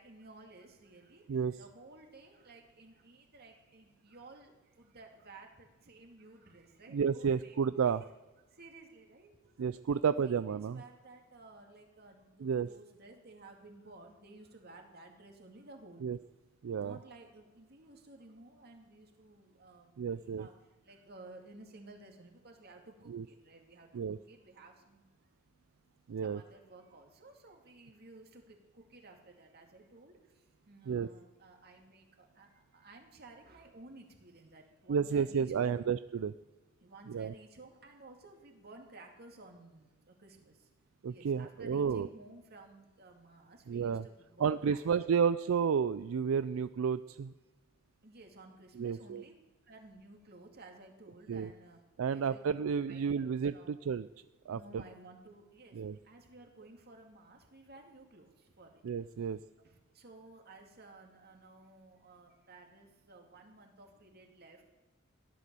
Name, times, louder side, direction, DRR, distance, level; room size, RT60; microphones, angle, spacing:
voice 1, 0.0-1.3 1.6-7.6 7.8-8.1 8.6-9.3 9.9-16.2 16.8-19.9 20.1-20.5 20.9-25.0 26.2-30.2 30.7-35.8 36.8-40.5 41.1-45.2 48.0-49.3 49.7-51.8 52.1-53.8 54.5-58.3 58.6-58.7 59.6-64.7, right 2 dB, 50° right, 3 dB, 2.4 m, -55 dB
voice 2, 6.9-8.0 9.6-10.8 12.4-12.7 16.0-16.2 16.6-17.0 20.0-20.5 23.1-23.2 23.9-24.2 26.1-26.4 30.9-31.1 34.9-36.3 37.1-37.3 41.0-42.1 43.7-44.1 44.4-47.3 48.8-49.2 51.3-51.5 52.0-54.1 54.5-54.8 55.7-56.0 58.8-59.4, right 6 dB, 80° right, 13 dB, 0.4 m, -31 dB
16.0 x 11.5 x 6.9 m, 1.2 s
head